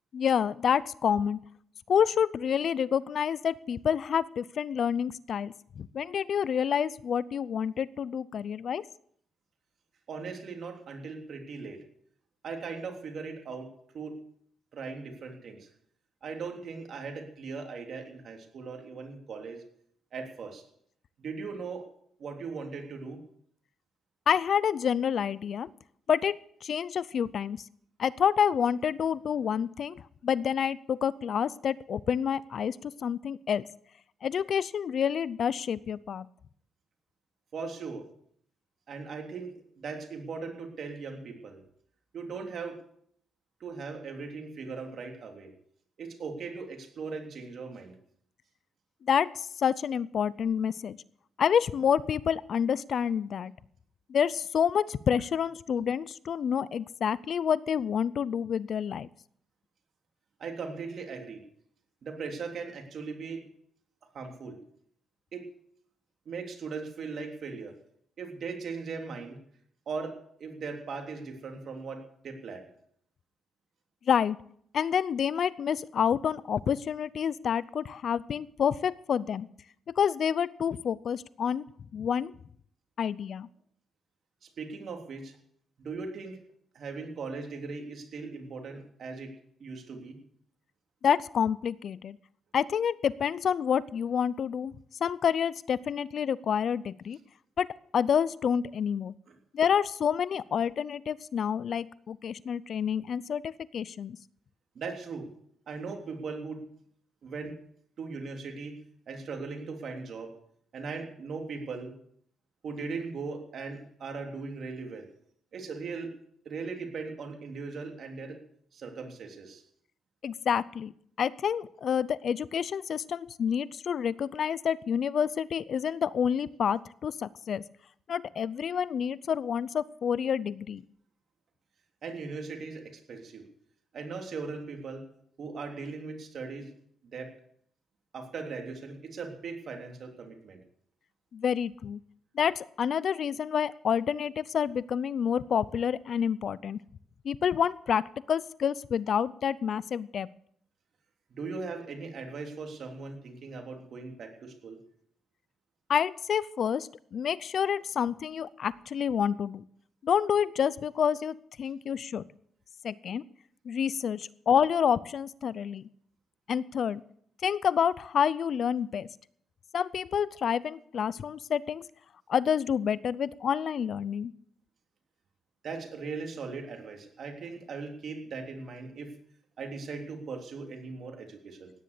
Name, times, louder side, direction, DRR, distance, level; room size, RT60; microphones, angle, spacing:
voice 1, 0.1-1.4 1.9-8.8 24.3-25.7 26.1-27.6 28.0-33.7 34.2-36.3 49.0-51.0 51.4-53.5 54.1-59.1 74.1-74.4 74.7-79.5 79.9-81.6 81.9-82.3 83.0-83.5 91.0-92.2 92.5-94.7 95.0-97.2 97.6-97.7 97.9-99.1 99.5-104.2 120.2-120.9 121.2-127.6 128.1-130.8 141.3-142.0 142.3-146.8 147.2-150.3 155.9-159.6 160.0-162.2 162.8-163.2 163.6-165.8 166.5-167.0 167.4-169.1 169.7-171.9 172.3-174.3, left 8 dB, 55° left, 20 dB, 0.5 m, -28 dB
voice 2, 10.1-11.8 12.4-14.2 14.7-15.7 16.2-19.6 20.1-20.6 21.2-21.9 22.2-23.2 37.5-38.1 38.9-41.6 42.1-42.8 43.6-45.5 46.0-47.9 60.4-61.4 62.0-63.5 64.1-64.6 65.3-65.5 66.2-67.8 68.2-69.4 69.9-72.7 84.4-85.4 85.8-86.4 86.7-89.3 89.6-90.2 104.7-105.3 105.7-106.7 107.2-107.6 108.0-110.3 110.7-111.9 112.6-115.1 115.5-116.2 116.4-118.4 118.7-119.6 132.0-133.5 133.9-135.1 135.4-136.7 137.1-137.3 138.1-140.6 151.3-154.8 175.6-179.2 179.6-181.7, right 4 dB, 55° right, 3 dB, 3.4 m, -39 dB
16.5 x 10.0 x 6.8 m, 0.65 s
cardioid pair, 90°, 0 cm